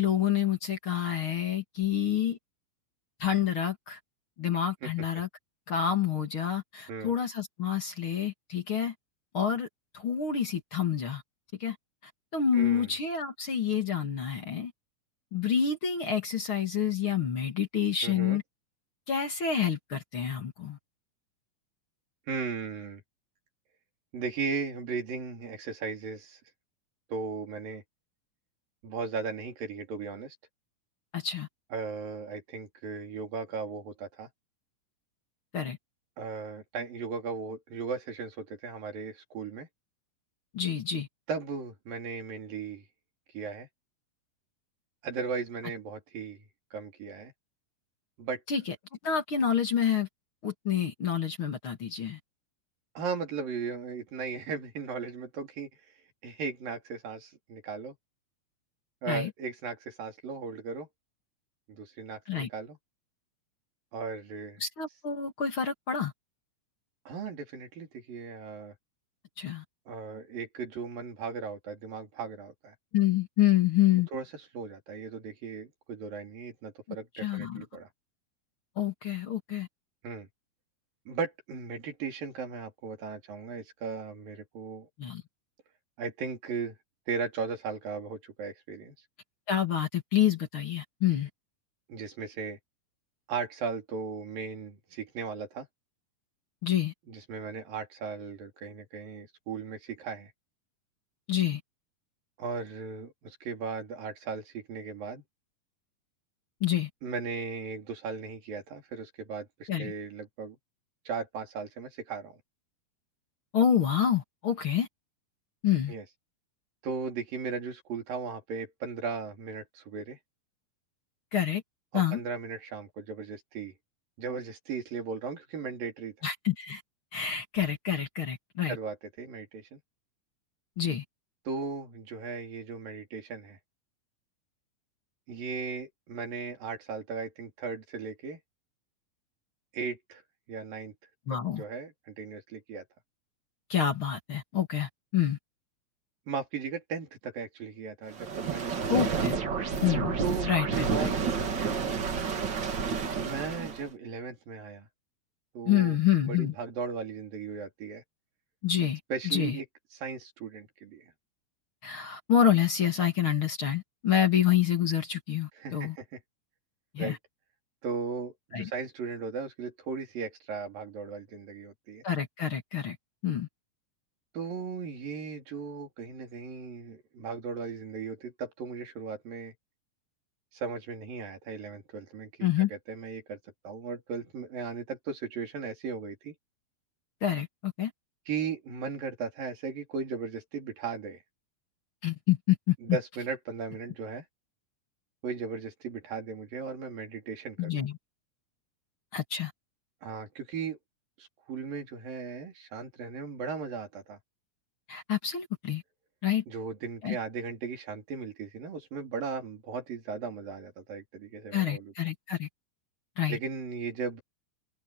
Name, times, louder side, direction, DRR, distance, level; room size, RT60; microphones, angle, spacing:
voice 1, 0.0-2.4 3.2-4.0 4.4-5.3 5.7-8.9 9.3-9.7 9.9-11.2 11.6-11.8 12.3-14.7 15.3-18.4 19.1-20.8 31.1-31.5 35.5-35.8 40.5-41.1 48.5-48.7 49.0-50.1 50.4-52.2 59.1-59.3 62.3-62.5 64.6-66.1 69.4-69.6 72.9-74.1 77.2-77.6 78.8-79.7 85.0-85.2 89.5-91.3 96.6-96.9 101.3-101.6 106.6-106.9 109.7-109.9 113.5-114.9 115.6-115.9 121.3-121.6 121.9-122.2 126.2-126.8 127.1-128.8 130.8-131.0 141.3-141.6 143.7-145.4 148.9-149.3 149.8-150.1 150.4-151.1 155.7-156.5 158.6-159.0 159.2-159.6 161.8-166.0 166.9-167.2 168.5-168.7 172.0-173.0 173.2-173.5 182.4-182.7 187.2-187.9 192.0-193.0 197.6-197.9 199.1-199.5 204.9-205.8 206.2-206.4 207.0-207.2 211.5-212.5 213.2-213.4, left 9 dB, 40° left, 2.6 m, -28 dB
voice 2, 12.5-13.0 18.0-18.4 22.3-23.0 24.1-26.4 27.1-27.8 28.8-30.4 31.7-34.3 36.2-39.7 41.3-42.8 43.3-43.7 45.0-46.4 46.7-47.3 48.2-48.4 53.0-55.7 56.2-58.0 59.0-60.9 61.7-62.8 63.9-64.6 67.1-68.7 69.9-72.7 73.9-74.3 74.5-77.9 80.0-80.3 81.1-84.9 86.0-86.8 87.1-89.0 91.9-92.6 93.3-95.7 97.1-100.3 102.4-105.2 107.0-110.6 111.1-112.3 115.9-116.1 116.8-120.2 121.9-123.7 124.2-126.3 128.7-129.8 131.5-133.6 135.3-138.4 139.7-140.2 140.5-140.9 141.3-142.8 146.3-149.7 150.2-152.0 153.2-154.9 155.6-156.0 156.3-158.0 159.1-159.6 159.9-161.1 165.6-166.2 167.0-167.2 167.8-172.0 174.3-179.5 180.5-186.3 188.3-191.2 192.8-194.3 195.2-197.8 200.0-200.8 201.2-204.2 206.5-211.9 213.3-214.2, right 5 dB, 80° right, 5.2 m, -37 dB
sound 1, 148.1-153.9, right 5 dB, 45° right, 1.7 m, -30 dB
open air
omnidirectional pair, 4.0 m